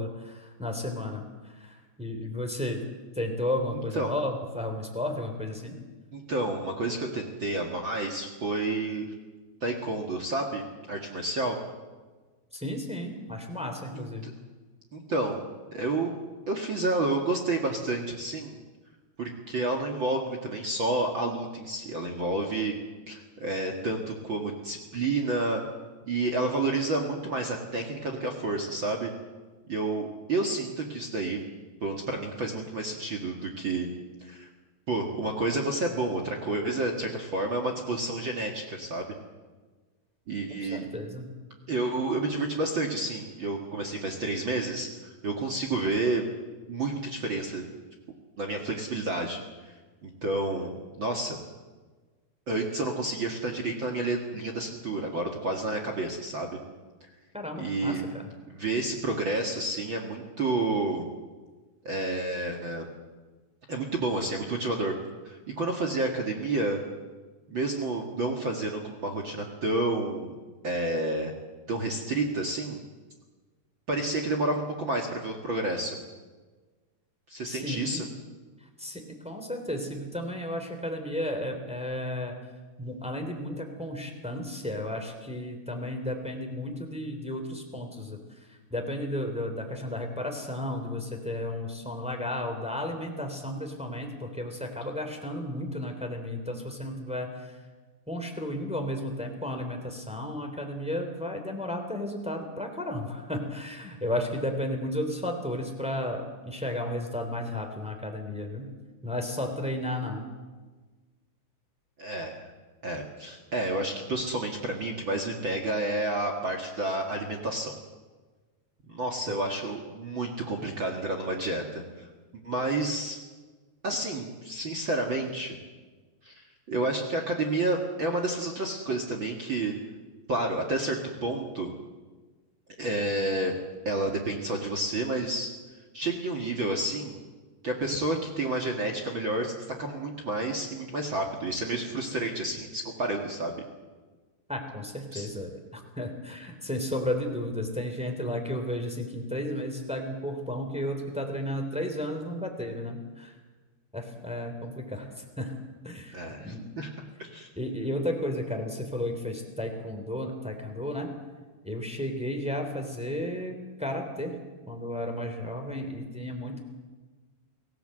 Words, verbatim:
na semana. E você tentou alguma coisa Então, nova? Faz algum esporte, alguma coisa assim? então, uma coisa que eu tentei a mais foi taekwondo, sabe? Arte marcial. Sim, sim. Acho massa, Ent- inclusive. Então, eu eu fiz ela, eu gostei bastante, assim, porque ela não envolve também só a luta em si, ela envolve é, tanto como disciplina e ela valoriza muito mais a técnica do que a força, sabe? E eu eu sinto que isso daí, pelo menos pra mim, que faz muito mais sentido do que pô, uma coisa é você é bom, outra coisa, de certa forma, é uma disposição genética, sabe? Com E certeza. eu, eu me diverti bastante, assim. Eu comecei faz três meses, eu consigo ver muita diferença, tipo, na minha flexibilidade. Então, nossa, antes eu não conseguia chutar direito na minha li- linha da cintura, agora eu tô quase na minha cabeça, sabe? Caramba, que E massa, cara. ver esse progresso, assim, é muito. É, é muito bom, assim, é muito motivador. E quando eu fazia academia, mesmo não fazendo com uma rotina tão, é, tão restrita assim, parecia que demorava um pouco mais para ver o progresso. Você sente isso? Sim, sim, com certeza. Sim, também eu acho que a academia é, é mu- além de muita constância, eu acho que também depende muito de, de outros pontos. Depende do, do- da questão da recuperação, de você ter um sono legal, da alimentação principalmente, porque você acaba gastando muito na academia. Então, se você não tiver construindo ao mesmo tempo com a alimentação, a academia vai demorar a ter resultado pra caramba. Eu acho que depende de muitos outros fatores para enxergar um resultado mais rápido na academia, viu? Não é só treinar, não. É, é. É, eu acho que pessoalmente para mim o que mais me pega é a parte da alimentação. Nossa, eu acho muito complicado entrar numa dieta. Mas, assim, sinceramente, eu acho que a academia é uma dessas outras coisas também que, claro, até certo ponto, é, ela depende só de você, mas chega em um nível assim que a pessoa que tem uma genética melhor se destaca muito mais e muito mais rápido. Isso é meio frustrante, assim, se comparando, sabe? Ah, com certeza. Sem sombra de dúvidas. Tem gente lá que eu vejo assim que em três meses pega um corpão que outro que está treinando há três anos nunca teve, né? É, é complicado. É. E, e outra coisa, cara, você falou que fez taekwondo, taekwondo, né? Eu cheguei já a fazer karatê quando eu era mais jovem e tinha muito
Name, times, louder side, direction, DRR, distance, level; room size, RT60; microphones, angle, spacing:
voice 1, 0.0-2.8 3.1-5.8 12.5-14.3 40.5-41.3 57.3-58.3 77.5-78.0 78.8-82.4 82.8-88.2 88.5-97.6 98.1-108.7 109.0-110.3 119.3-119.4 144.5-153.3 153.9-155.5 155.8-156.6 157.6-161.1 161.6-164.3 164.7-166.6, left 1 dB, ahead, 3 dB, 2.4 m, -33 dB
voice 2, 3.7-4.1 6.1-9.1 9.6-11.6 13.9-14.3 14.9-15.4 15.7-16.2 16.5-18.5 19.2-22.8 23.1-25.6 26.1-29.1 29.7-31.4 31.8-33.9 34.2-34.5 34.9-39.1 40.3-40.9 41.7-46.2 46.7-47.7 48.4-49.7 50.0-51.4 52.5-56.6 57.5-58.0 58.5-61.1 61.8-62.9 63.7-64.9 65.2-66.8 67.5-70.3 70.6-71.3 71.7-72.8 73.9-76.0 77.3-78.0 112.0-112.5 112.8-117.7 118.9-123.2 123.8-125.6 126.2-126.3 126.7-129.7 130.3-131.7 132.8-133.5 133.8-135.5 135.9-137.2 137.6-139.5 139.8-143.6 145.1-145.3 156.1-156.9 157.2-157.5, right 2 dB, 50° right, 3 dB, 1.5 m, -30 dB
29.0 x 18.0 x 7.9 m, 1.3 s
omnidirectional pair, 5.2 m